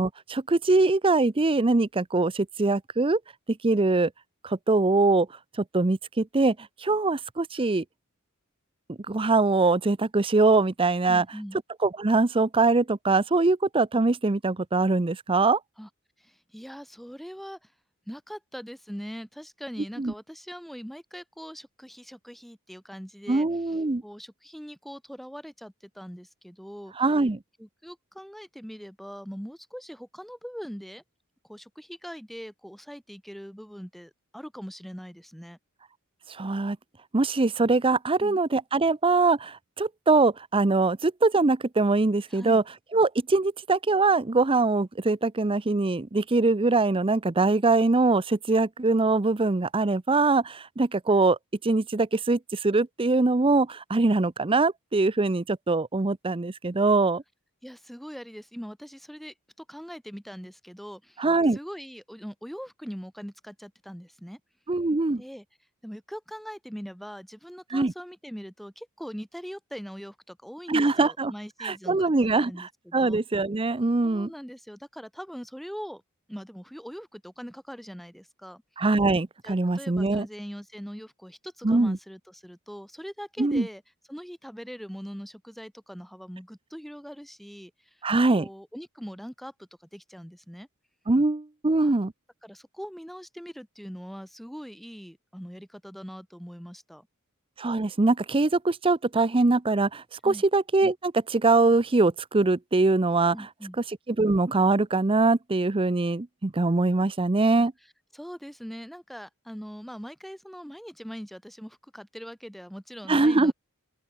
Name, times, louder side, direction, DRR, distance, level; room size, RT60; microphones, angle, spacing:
voice 1, 0.0-3.2 3.5-4.1 4.4-5.3 5.6-6.6 6.8-7.8 8.9-11.3 11.8-15.6 20.0-20.1 23.3-24.0 27.0-27.4 36.3-36.8 37.1-42.6 42.9-51.4 51.6-57.2 61.2-61.6 64.7-65.2 67.7-67.9 70.7-71.3 71.6-74.3 78.8-80.3 81.6-82.0 83.4-83.7 88.0-88.5 91.1-92.1 97.6-103.4 104.1-107.7 113.1-113.5, right 3 dB, 25° right, 0.6 m, -23 dB
voice 2, 11.1-11.6 15.8-15.9 16.2-17.7 18.1-26.9 27.6-31.0 31.4-35.6 38.2-38.4 42.3-42.6 57.6-64.4 65.2-65.4 65.8-73.2 74.0-76.0 76.3-78.6 79.4-83.8 84.1-88.0 88.3-90.7 91.8-92.0 92.4-97.1 100.2-100.4 103.3-103.8 107.6-107.7 108.1-113.5, equal, ahead, 3.3 m, -41 dB
open air
head